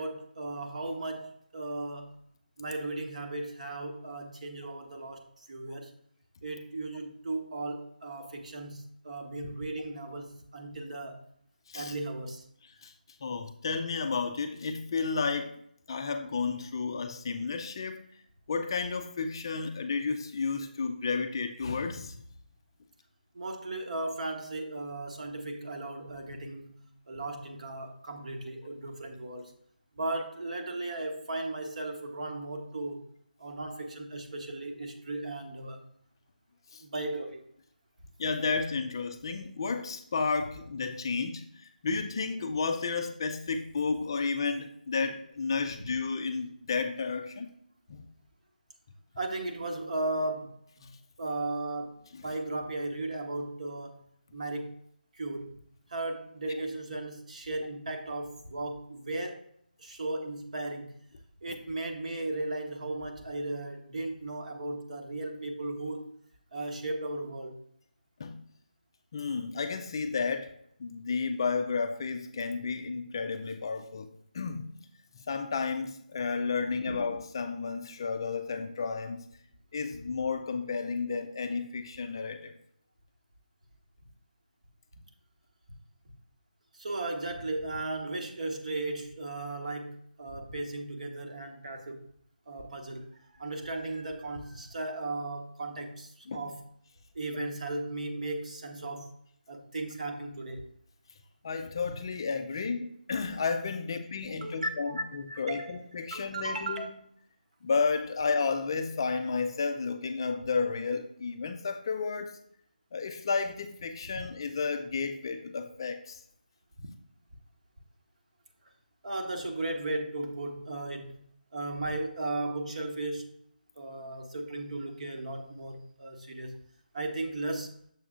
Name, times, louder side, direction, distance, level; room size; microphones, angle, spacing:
voice 1, 0.0-2.1 2.6-5.9 6.4-11.2 11.7-12.4 23.3-29.5 30.0-33.1 33.4-35.8 36.8-37.4 45.8-45.9 49.2-50.9 51.2-54.0 54.3-54.8 55.1-55.6 55.9-59.4 59.8-60.9 61.4-66.1 66.5-67.6 76.9-77.1 86.7-92.1 92.5-96.6 97.1-99.1 99.5-100.6 104.0-105.8 106.1-106.9 119.0-121.2 121.5-123.4 123.8-126.6 126.9-127.7, right 2 dB, 50° right, 1.0 m, -36 dB
voice 2, 13.2-15.5 15.9-18.0 18.5-22.1 38.2-47.5 47.9-48.0 68.2-68.4 69.1-70.5 70.8-74.1 74.3-74.7 75.3-79.2 79.7-82.5 96.3-96.4 101.4-106.9 107.6-112.4 112.9-116.2, left 4 dB, 30° left, 0.4 m, -32 dB
6.9 x 5.9 x 2.5 m
figure-of-eight pair, 160°, 5 cm